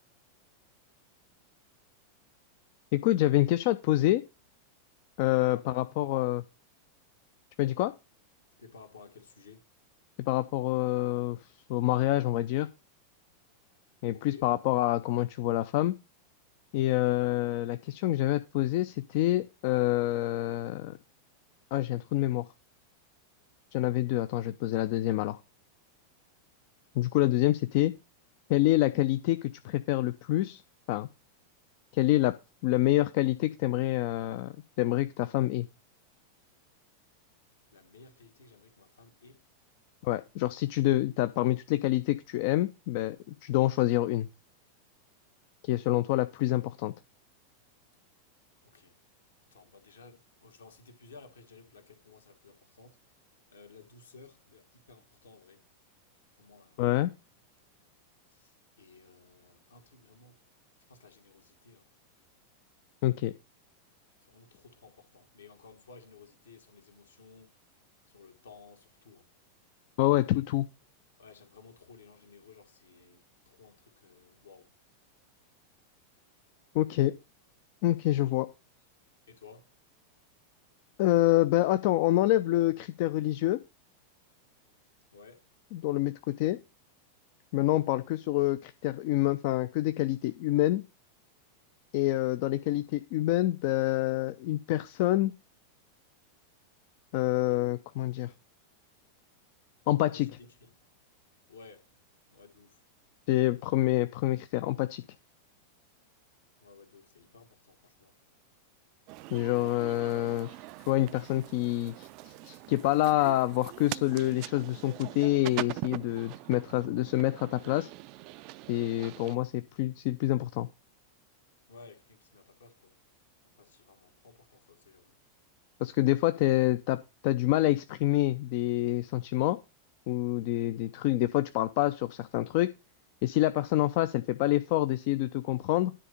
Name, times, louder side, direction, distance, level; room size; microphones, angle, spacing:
voice 1, 2.9-4.2 5.2-6.4 7.6-7.9 10.3-11.4 11.7-12.7 14.0-16.0 16.7-20.9 21.7-22.5 23.7-25.4 27.0-27.9 28.5-30.6 30.9-31.1 31.9-32.3 32.6-34.5 34.8-35.7 40.0-44.3 45.7-46.9 56.8-57.1 63.0-63.3 70.0-70.7 76.7-77.1 77.8-78.5 81.0-83.6 85.7-86.6 87.5-90.8 91.9-95.3 97.1-98.3 99.9-100.3 103.3-105.0 109.3-110.6 110.9-117.9 118.7-120.7 125.8-127.0 127.2-129.6 130.1-132.7 133.2-135.9, left 15 dB, 50° left, 0.5 m, -27 dB
voice 2, 8.6-9.6 14.1-14.4 37.7-39.4 48.7-48.9 49.5-53.0 53.5-55.6 56.4-56.8 58.3-60.4 60.9-61.9 64.2-67.5 68.1-69.2 71.2-73.2 73.5-74.7 79.3-79.7 85.1-85.4 100.1-100.7 101.5-101.9 102.3-102.8 106.6-108.1 121.7-122.9 123.4-125.2, left 4 dB, 70° left, 2.0 m, -55 dB
sound 1, 109.1-119.4, right 19 dB, 45° right, 0.4 m, -43 dB
10.0 x 4.2 x 6.7 m
figure-of-eight pair, 90°, 0 cm